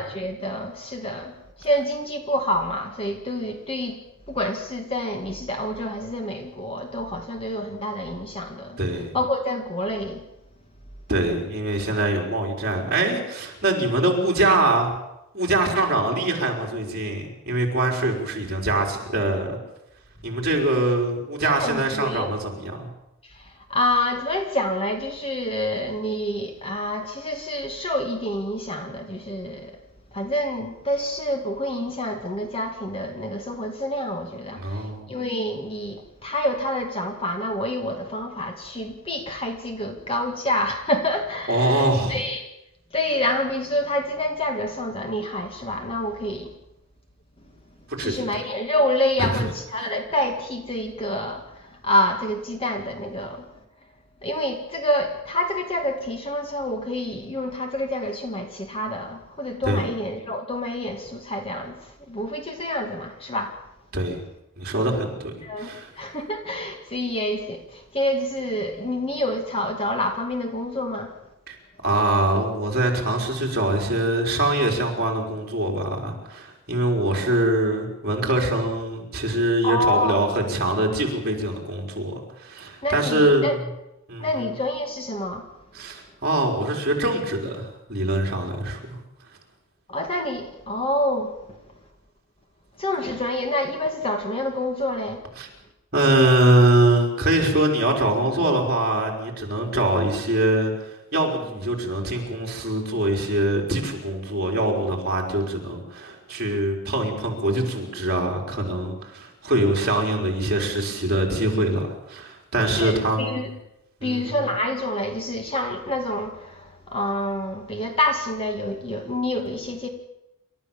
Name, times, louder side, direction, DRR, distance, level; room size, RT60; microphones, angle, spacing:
voice 1, 0.0-4.0 4.3-8.8 9.1-10.2 21.4-22.3 23.2-29.8 30.1-42.5 42.9-46.5 48.0-53.5 54.2-63.6 65.4-71.1 79.6-80.2 82.8-83.6 84.2-85.5 89.9-91.4 92.8-95.2 112.6-113.5 114.0-119.9, left 1 dB, 25° left, 5 dB, 2.1 m, -27 dB
voice 2, 8.8-9.1 11.1-14.9 15.3-19.6 20.2-22.9 34.6-35.1 41.5-42.2 48.0-48.2 59.7-59.8 63.9-64.2 64.6-65.9 71.5-71.6 71.8-83.5 84.1-84.4 85.7-89.0 95.4-95.5 95.9-100.7 101.1-113.4 114.0-114.4, right 1 dB, 45° right, 1 dB, 4.4 m, -23 dB
28.0 x 13.0 x 7.2 m, 0.88 s
head